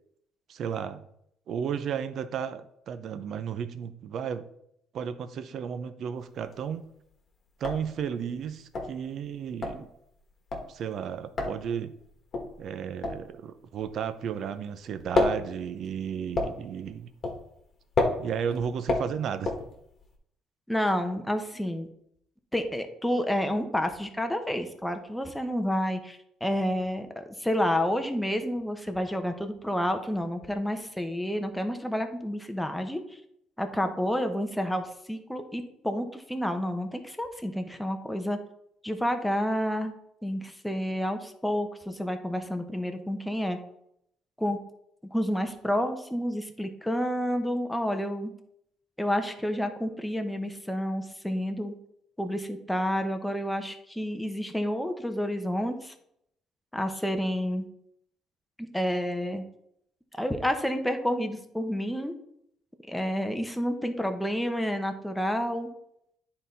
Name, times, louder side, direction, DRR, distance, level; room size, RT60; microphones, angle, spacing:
voice 1, 0.5-1.0 1.5-4.5 4.9-6.9 7.6-9.9 10.7-11.9 12.6-17.1 18.2-19.5, right 7 dB, 60° right, 11 dB, 0.6 m, -33 dB
putting to go coffee cup down, 6.2-6.8 7.1-7.2 7.5-14.5 14.8-20.2, left 3 dB, 40° left, 1.4 m, -31 dB
voice 2, 20.7-21.9 22.5-33.2 33.6-38.4 38.8-39.9 40.2-43.6 44.4-44.6 45.1-48.3 49.0-51.7 52.2-55.9 56.7-57.6 58.6-59.4 60.1-62.1 62.9-65.7, equal, 5° left, 6 dB, 0.8 m, -29 dB
9.8 x 3.9 x 4.1 m, 0.75 s
cardioid pair, 120°, 0 cm